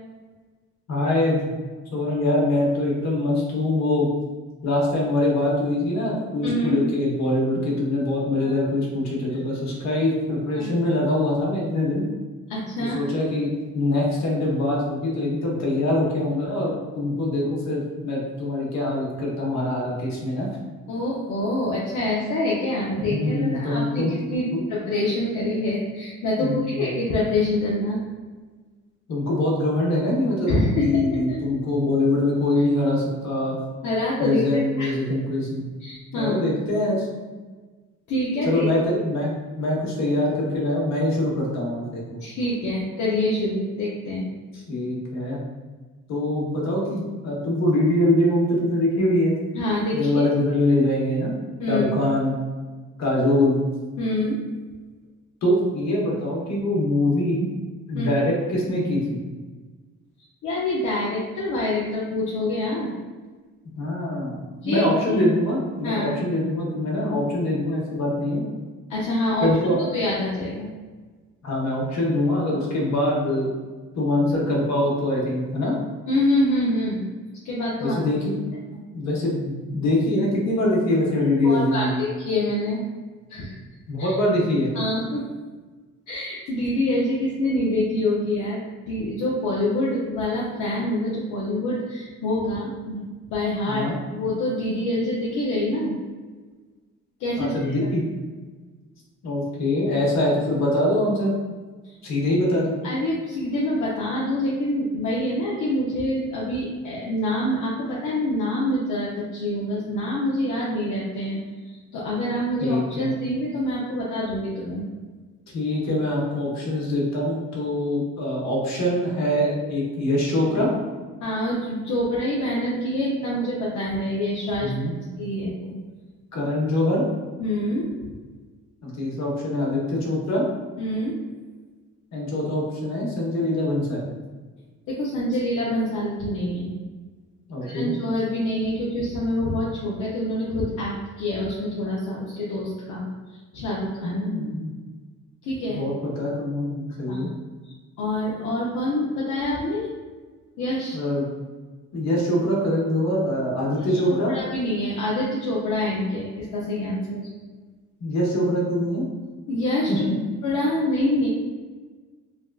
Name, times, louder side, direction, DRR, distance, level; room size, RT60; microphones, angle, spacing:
voice 1, 0.9-1.5 1.9-4.1 4.6-12.0 12.8-20.5 23.0-24.2 24.5-24.6 26.4-26.8 29.1-30.5 30.8-33.6 34.2-35.6 36.1-37.1 38.4-42.2 44.5-45.4 46.1-49.4 49.9-51.3 51.7-52.4 53.0-53.6 55.4-57.5 57.9-59.2 63.8-68.4 69.4-69.8 71.4-73.5 73.9-75.7 77.8-78.3 78.9-82.0 83.9-84.7 93.7-94.0 97.4-98.1 99.2-101.3 102.0-102.8 112.6-113.1 115.5-120.7 124.6-125.0 126.3-127.0 128.8-130.5 132.1-134.1 137.5-137.9 144.0-144.7 145.7-147.3 150.9-151.3 151.9-154.3 158.0-159.0 159.9-160.1, left 1 dB, 60° left, -3 dB, 1.0 m, -23 dB
voice 2, 6.4-6.8 8.4-8.5 10.5-10.7 12.5-13.0 20.9-24.0 24.3-24.4 24.7-28.0 30.5-30.8 31.1-31.4 33.8-34.4 34.8-34.9 35.8-36.4 38.1-38.6 42.2-44.3 49.5-50.2 51.6-51.8 54.0-54.4 57.9-58.2 60.4-62.9 64.6-65.2 65.8-66.2 68.9-70.7 76.1-77.0 77.4-78.0 81.4-82.8 83.3-83.5 84.0-84.2 84.7-85.3 86.1-93.0 93.3-96.0 97.2-97.7 101.9-102.0 102.8-114.9 121.2-124.7 125.2-125.8 127.4-127.9 130.8-131.1 134.9-136.7 137.6-143.1 143.5-144.2 145.4-145.8 147.1-147.3 147.7-149.9 150.6-151.0 153.9-157.3 159.5-160.0 160.4-161.3, left 1 dB, 75° left, -5 dB, 0.6 m, -26 dB
3.4 x 2.3 x 2.3 m, 1.3 s
cardioid pair, 90°, 30 cm